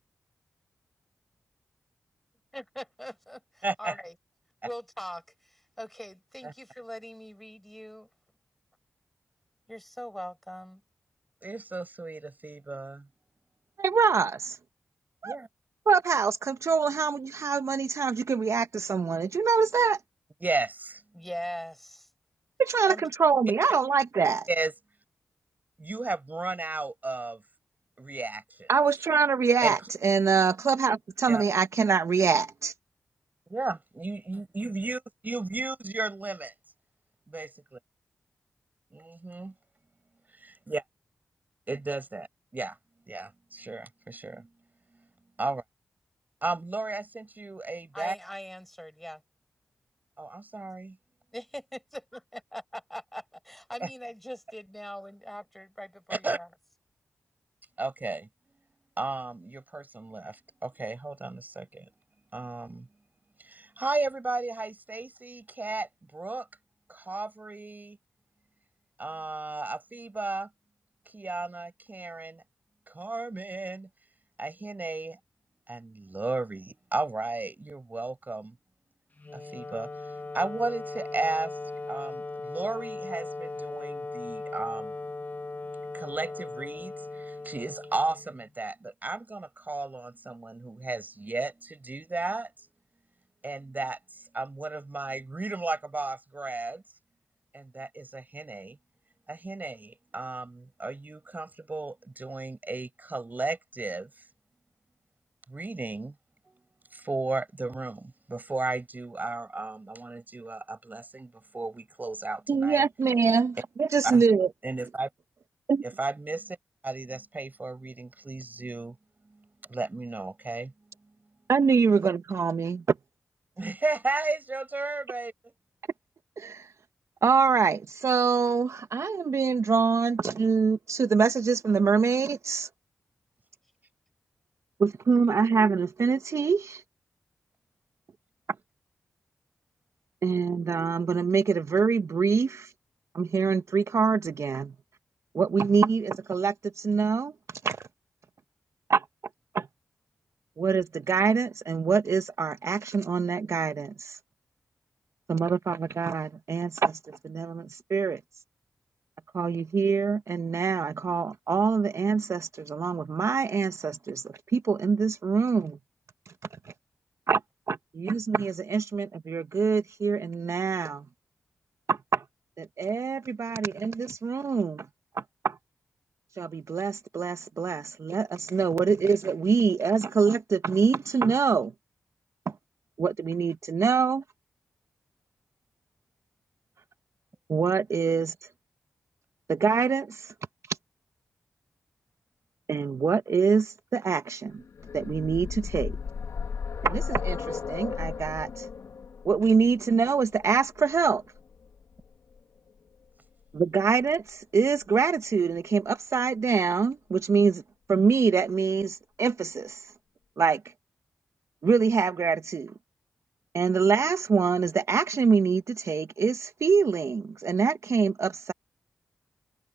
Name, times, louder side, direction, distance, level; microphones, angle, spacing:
voice 1, 2.5-4.1 4.6-8.1 9.7-10.8 21.1-22.1 22.9-23.1 47.9-49.2 51.3-56.5, equal, 5° left, 6.2 m, -41 dB
voice 2, 3.6-4.0 6.4-6.5 11.4-13.1 15.2-15.5 20.4-21.0 24.5-24.7 25.8-27.4 28.0-28.7 29.6-29.8 31.3-31.4 33.5-36.5 37.3-37.8 38.9-39.5 40.3-40.8 41.7-42.3 42.5-42.8 43.1-44.5 45.4-45.6 46.4-48.2 50.2-50.9 53.8-53.9 56.1-56.4 57.8-58.3 59.0-61.9 62.3-62.9 63.4-66.5 66.9-68.0 69.0-70.5 71.1-72.4 72.9-73.9 74.4-75.2 75.7-78.6 79.3-81.5 81.9-84.9 85.9-92.5 93.4-96.8 97.5-98.8 99.3-104.2 105.5-106.1 106.5-106.6 106.9-112.8 114.0-114.2 114.6-115.1 115.8-116.6 116.8-119.0 119.2-120.7 123.6-125.3, right 3 dB, 35° right, 7.2 m, -34 dB
voice 3, 13.8-14.5 15.2-15.4 15.9-20.0 22.6-24.4 28.7-32.7 112.5-114.5 115.7-115.8 121.5-122.8 126.4-126.6 127.2-132.7 134.8-136.8 140.2-142.7 143.1-144.7 145.3-147.3 147.6-147.8 148.9-149.0 149.5-149.7 150.6-154.1 155.3-158.2 159.3-165.8 167.3-167.4 167.7-171.0 171.9-172.2 172.6-174.9 175.1-175.5 176.4-181.7 183.0-184.2 187.5-188.3 189.5-190.2 192.7-194.6 194.9-195.9 196.8-198.6 199.2-201.2 203.5-207.6 207.9-209.8 210.4-210.6 211.6-212.7 213.5-218.5, right 5 dB, 65° right, 1.5 m, -25 dB
Wind instrument woodwind instrument, 79.2-88.5, left 3 dB, 35° left, 1.7 m, -38 dB
sound 1, 194.6-202.4 203.5-203.6 204.0-204.1, left 6 dB, 80° left, 2.9 m, -35 dB
cardioid pair, 65°, 5 cm